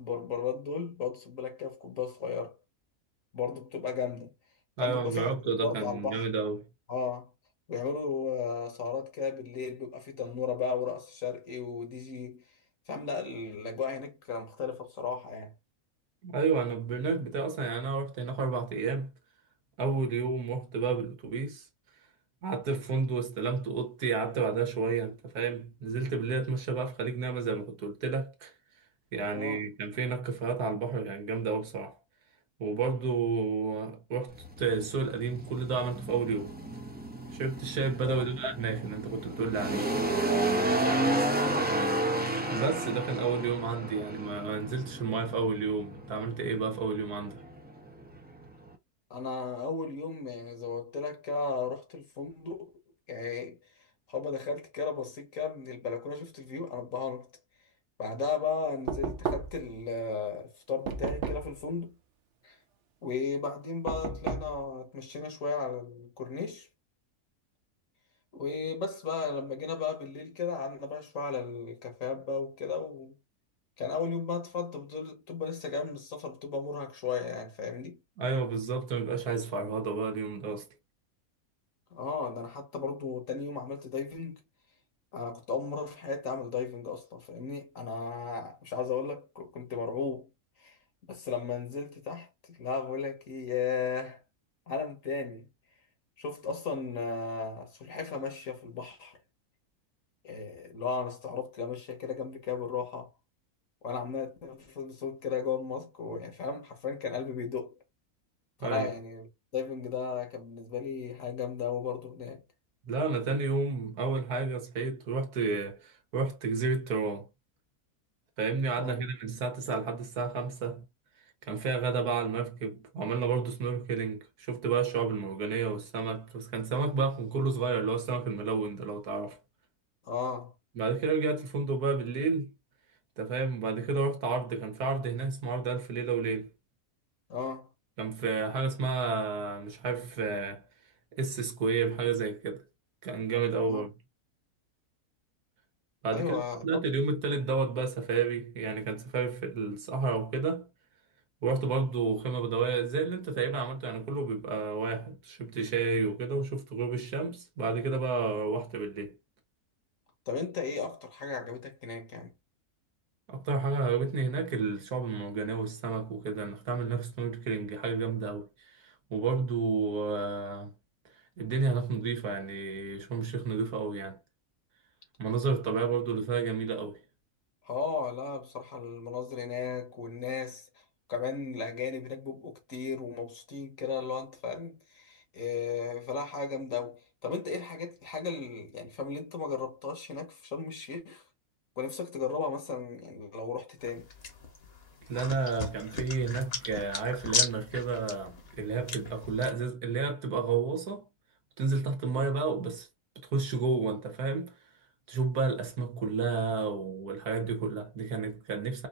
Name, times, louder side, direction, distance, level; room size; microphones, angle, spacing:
voice 1, 0.0-2.6 3.3-4.3 4.8-5.3 5.6-6.3 6.9-7.3 7.7-12.4 12.9-15.5 29.3-29.6 38.0-38.2 40.8-41.2 49.1-52.7 53.1-53.6 54.1-57.3 58.0-62.0 62.4-62.6 63.0-66.7 68.3-73.2 73.8-78.0 81.9-84.4 85.1-90.3 90.6-90.8 91.1-94.2 94.7-95.5 96.2-99.2 100.2-103.1 103.8-107.8 108.6-109.3 109.5-112.4 118.8-119.0 130.0-130.5 137.3-137.7 143.6-143.9 146.1-146.8 160.3-162.3 177.6-180.7 181.1-191.2 191.8-194.1, left 5 dB, 60° left, 1.6 m, -35 dB
voice 2, 4.8-6.7 16.2-19.1 19.8-21.7 22.4-28.5 29.1-32.0 32.6-36.6 37.3-39.9 42.2-47.4 78.2-80.7 108.6-108.9 112.9-117.3 118.4-120.8 121.5-129.4 130.7-132.5 133.2-136.5 138.0-140.6 141.2-142.6 143.0-143.9 146.0-150.7 151.4-159.1 163.3-170.7 171.4-174.2 175.2-177.0 195.1-201.1 201.6-202.9 203.3-204.5 205.1-208.9, right 4 dB, 85° right, 1.7 m, -31 dB
sound 1, 34.3-48.7, right 1 dB, 10° right, 0.5 m, -32 dB
Knock, 58.9-59.7 60.9-61.6 63.9-64.6, right 5 dB, 60° right, 0.9 m, -33 dB
sound 2, 193.8-199.5, left 4 dB, 45° left, 1.2 m, -36 dB
5.2 x 2.6 x 2.5 m
omnidirectional pair, 1.6 m